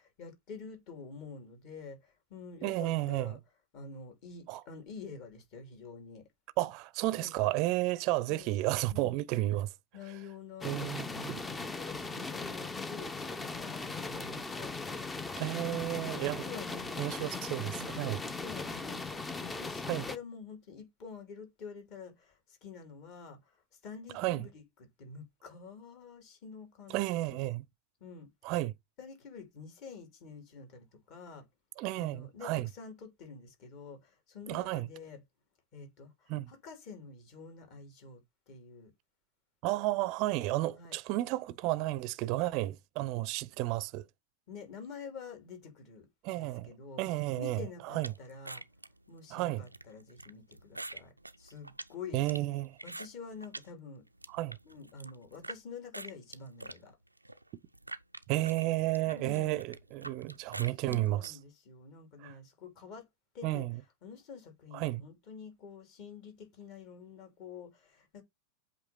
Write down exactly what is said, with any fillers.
やってると思うので、うん、ええ、よかったら、ええ、ええ、あの、いい、あ、あの、いい映画でしたよ、非常に。あ、そうですか。ええ、じゃあぜひ、あの、うん、見てみます。内容のある映画で、はい、おすすめです。ええ、いや、で、あの、面白そうです。はい。ええ、そはい。れからもう本当に一本あげるって言われたら好きなのは、スタンリー・キューブはい。リックって昔の監ええ、督、ええ、うん、はい。スタンリー・キューブリックにせんいちねん宇宙の旅とか、ええ、あの、で、はい。たくさん撮ってるんですけど、そのはい。中で、えっと、うん。博士の異常な愛情っていう、ああ、はい。あの、はい、ちょっと見たことはないんですけど、はい。あの、知ってます。ね、名前は出てくるえんですけえ、ええ、ど、見てええ、なかっはい。たら、もしよかはい。ったらぜひ見てください。すっごえい、え、私はなんか多分、はい。うん、あの、私の中では一番の映画。えうん、え、ええ、じゃあ見てみそうなんでます。すよ。なんかね、すごい変わってて、ええ、あの人の作品ってはい。本当にこう、心理的ないろんなこう、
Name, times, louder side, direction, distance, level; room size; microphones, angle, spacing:
voice 1, 0.2-3.4 3.7-6.3 7.2-7.3 8.3-8.5 8.9-9.1 9.9-14.7 15.7-15.8 16.2-17.1 17.7-23.6 23.8-27.0 27.3-27.4 28.0-28.3 29.0-31.5 31.9-35.2 35.7-38.2 38.5-38.9 40.8-41.0 44.5-47.0 47.4-48.6 49.1-52.2 52.8-54.0 54.6-56.9 59.0-59.5 60.9-63.1 63.3-63.7 64.0-68.2, left 5 dB, 40° left, 2.8 m, -48 dB
voice 2, 2.6-3.3 4.5-4.6 6.6-9.7 10.6-11.4 15.4-16.5 17.0-18.2 19.9-20.1 24.1-24.5 26.9-27.6 28.4-28.7 31.8-32.7 34.5-34.9 36.3-36.5 39.6-44.1 46.2-46.7 47.0-47.6 47.9-48.1 49.3-49.7 52.1-52.8 54.3-54.6 58.3-61.3 62.2-62.3 63.4-63.8 64.7-65.0, right 17 dB, 40° right, 0.6 m, -32 dB
sound 1, 10.6-20.2, left 3 dB, 15° left, 0.7 m, -39 dB
sound 2, 48.0-53.7 54.1-55.6 55.9-61.3, right 2 dB, 85° right, 0.5 m, -46 dB
7.9 x 3.0 x 5.5 m
figure-of-eight pair, 90°, 0 cm